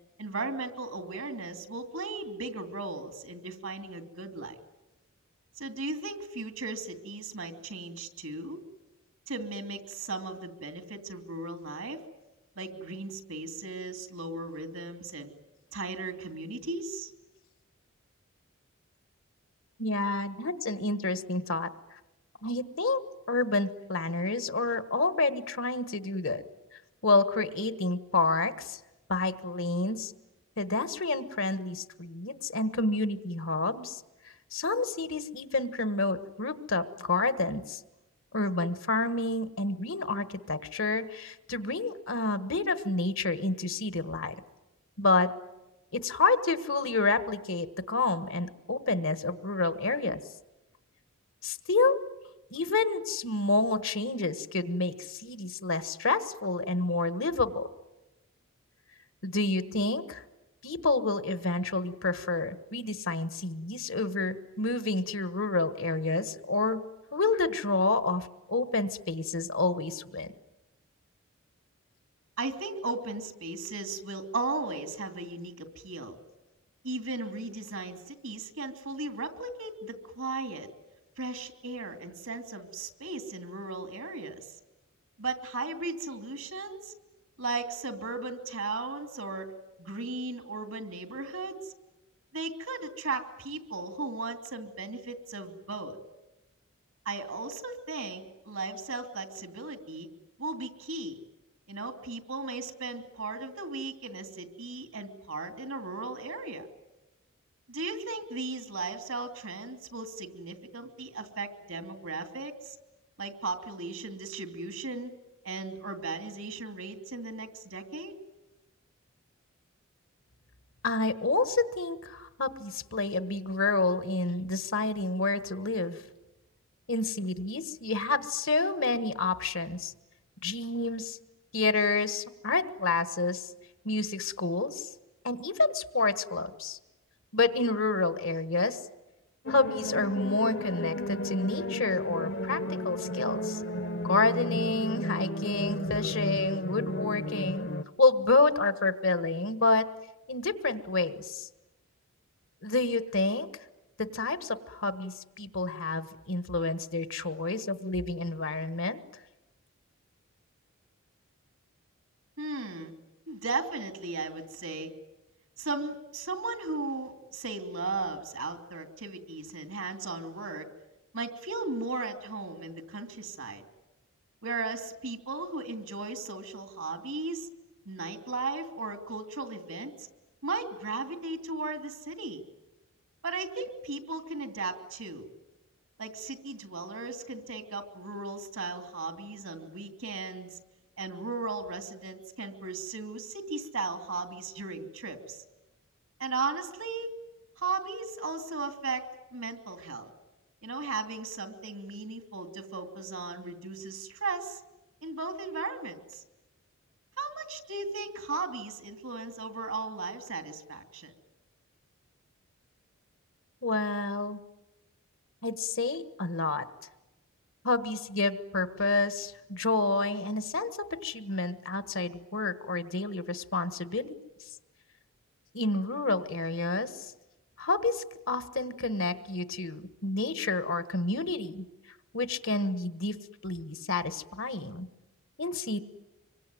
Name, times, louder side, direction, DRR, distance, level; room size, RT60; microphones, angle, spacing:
voice 1, 0.2-4.6 5.6-8.6 9.3-12.0 12.6-15.3 15.7-17.1 72.4-76.2 76.8-80.7 81.2-84.5 85.2-86.9 87.4-89.5 89.8-91.7 92.3-96.0 97.0-100.1 100.4-101.2 101.7-106.7 107.7-112.8 113.2-115.1 115.4-118.2 162.4-162.9 163.3-164.9 165.6-170.7 171.1-173.6 174.4-177.5 177.8-180.1 180.4-182.4 183.2-185.3 186.0-190.6 191.0-195.4 196.2-197.1 197.6-200.1 200.6-204.6 205.0-206.2 207.2-211.1, right 3 dB, 80° right, 7 dB, 2.9 m, -36 dB
voice 2, 19.8-21.7 22.4-23.0 23.3-26.4 26.7-28.8 29.1-30.1 30.6-37.8 38.3-44.3 45.0-45.3 45.9-50.2 51.4-52.0 52.5-57.7 59.2-60.2 60.6-66.8 67.1-70.3 120.8-126.0 126.9-129.9 130.4-131.2 131.5-133.5 133.8-134.9 135.2-136.8 137.3-138.8 139.5-143.6 144.0-147.7 148.0-149.9 150.3-151.5 152.6-153.5 154.0-159.0 213.6-214.4 215.4-216.6 217.6-224.1 225.5-227.1 227.6-231.6 232.1-233.2 233.4-234.9 235.4-235.8, left 3 dB, 65° left, 12 dB, 1.4 m, -29 dB
sound 1, 139.5-147.8, left 1 dB, 50° left, 1.0 m, -33 dB
26.0 x 24.0 x 9.4 m, 1.0 s
head